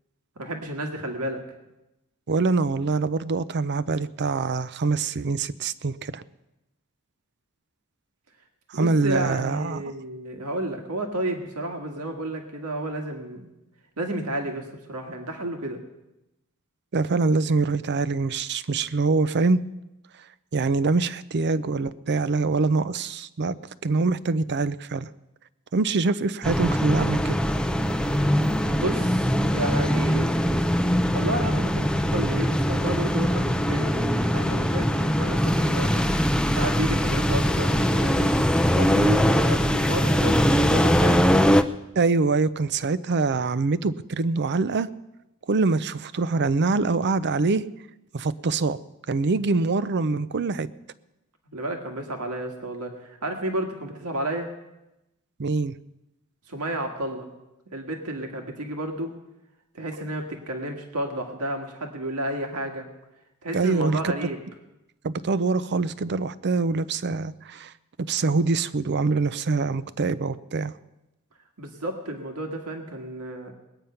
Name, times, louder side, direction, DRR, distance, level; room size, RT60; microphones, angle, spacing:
voice 1, 0.4-1.4 8.7-13.5 14.0-15.8 28.8-30.3 31.1-36.1 36.5-38.3 38.7-41.3 51.5-54.5 56.5-57.3 57.7-59.1 59.7-62.9 63.4-64.4 71.6-73.5, right 1 dB, 85° right, 3 dB, 1.8 m, -31 dB
voice 2, 2.3-6.2 8.7-9.8 16.9-19.6 20.5-23.6 23.8-25.1 25.7-27.4 42.0-44.9 45.5-47.6 48.1-48.8 49.1-50.7 55.4-55.7 63.5-64.1 65.0-67.7 68.1-70.7, right 3 dB, 50° right, 16 dB, 0.5 m, -24 dB
sound 1, 26.4-41.6, equal, 5° left, 0.5 m, -22 dB
20.5 x 9.1 x 5.7 m, 0.94 s
head